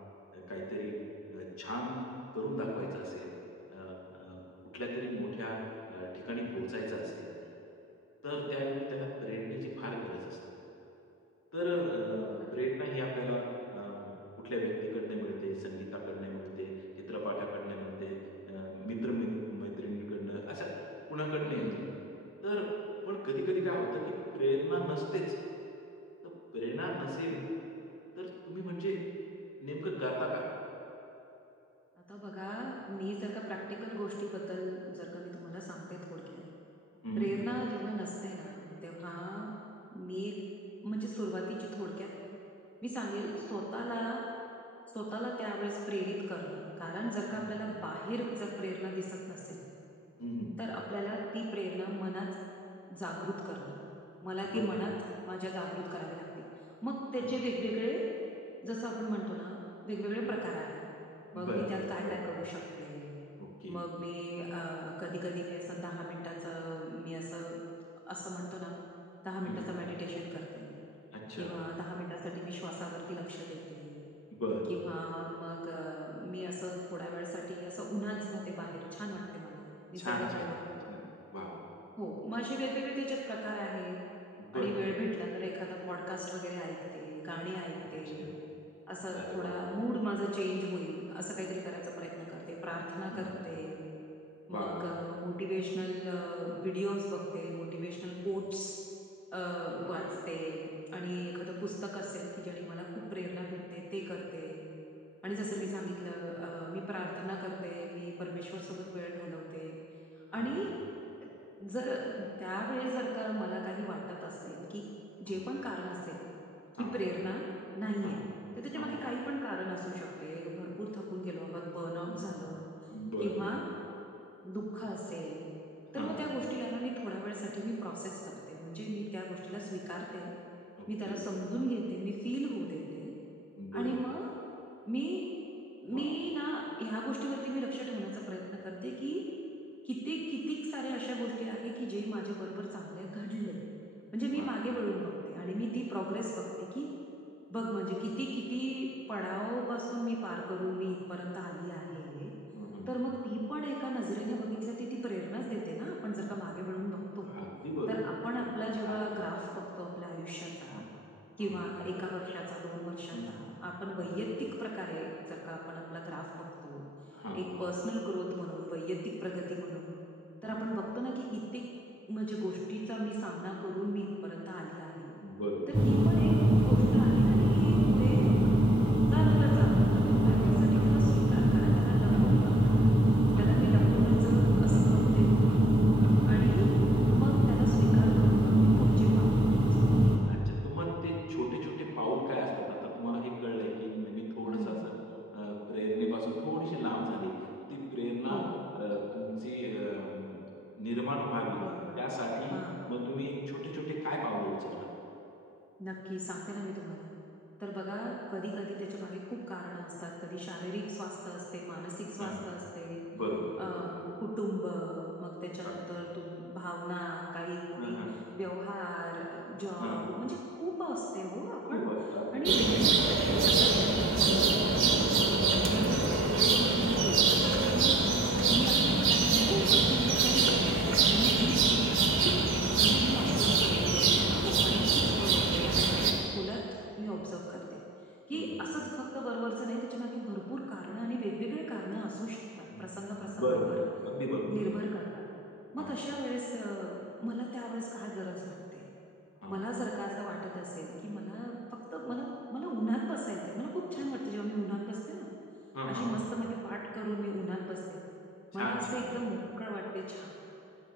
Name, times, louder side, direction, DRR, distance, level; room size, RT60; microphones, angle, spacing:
voice 1, 0.3-1.0 1.3-2.1 2.3-3.3 3.7-4.4 4.7-5.6 5.9-7.3 8.2-10.4 11.5-13.4 13.7-14.1 14.4-16.7 17.1-18.2 18.5-20.7 21.1-21.8 22.4-22.7 23.0-25.3 26.2-27.4 28.2-29.0 29.6-30.4 37.0-37.3 47.3-47.5 50.2-50.5 54.5-54.6 57.2-57.3 61.3-61.7 62.0-62.2 63.4-63.8 69.4-69.6 71.1-71.5 74.3-74.7 80.0-80.5 80.9-81.0 81.3-81.6 84.4-84.7 87.8-87.9 88.2-88.3 89.1-89.5 93.1-93.4 94.5-94.8 99.9-100.1 105.5-105.6 110.4-110.7 115.3-115.4 116.8-116.9 118.0-118.1 118.7-119.0 122.1-122.2 122.9-123.6 125.9-126.3 130.8-131.2 133.6-134.0 135.9-136.1 136.6-136.7 144.3-144.5 152.5-152.9 157.3-158.6 158.8-159.0 160.7-160.8 161.4-161.7 163.1-163.3 164.0-164.1 167.1-167.6 170.4-170.6 175.2-176.1 180.3-180.5 183.5-183.8 190.3-194.9 195.3-198.4 198.7-200.4 200.8-201.6 202.0-202.5 202.9-204.9 212.2-212.4 213.1-213.9 215.6-215.8 217.8-218.1 219.8-220.1 221.6-222.5 231.1-231.4 232.8-233.1 235.0-235.3 238.3-238.6 242.6-242.9 243.3-243.8 244.0-244.6 245.8-245.9 249.4-249.6 255.7-256.2 258.6-259.3, equal, 85° left, -2 dB, 2.5 m, -36 dB
voice 2, 12.2-12.6 21.4-21.8 32.1-36.4 37.2-39.5 39.9-40.4 40.8-42.1 42.8-44.2 44.9-49.6 50.6-52.3 52.9-53.8 54.2-54.9 55.2-56.4 56.8-58.0 58.6-59.6 59.8-60.7 61.3-63.2 63.7-67.6 68.1-68.7 69.2-70.8 71.4-74.0 74.7-81.0 82.0-84.0 84.5-88.3 88.9-93.8 94.5-98.7 99.3-104.6 105.2-109.8 110.3-110.7 111.2-111.3 111.6-114.8 115.2-116.2 116.8-117.4 117.7-118.2 118.6-122.7 123.2-123.6 124.4-125.5 125.9-130.3 130.9-133.1 133.7-134.3 134.9-135.2 135.8-139.2 139.8-143.6 144.1-146.9 147.5-152.3 152.9-157.3 157.9-160.8 161.4-166.8 167.3-169.9 170.4-171.6 172.1-175.2 175.7-176.3 176.6-178.6 179.1-182.9 183.4-185.8 186.3-189.9 194.4-194.9 198.3-198.6 201.5-202.0 202.5-202.8 205.8-207.1 207.6-213.0 213.6-218.0 218.3-221.9 222.3-225.1 225.7-228.0 228.4-230.8 231.1-232.2 232.7-236.6 237.0-237.6 238.3-243.8 244.5-245.2 245.7-248.9 249.5-251.6 251.9-255.3 255.9-258.0 258.5-260.3, right 1 dB, 5° left, -5 dB, 2.4 m, -37 dB
sound 1, 175.7-190.2, right 1 dB, 25° right, 1.5 m, -24 dB
sound 2, 222.4-236.1, right 4 dB, 65° right, 1.6 m, -26 dB
14.0 x 7.4 x 10.0 m, 2.9 s
head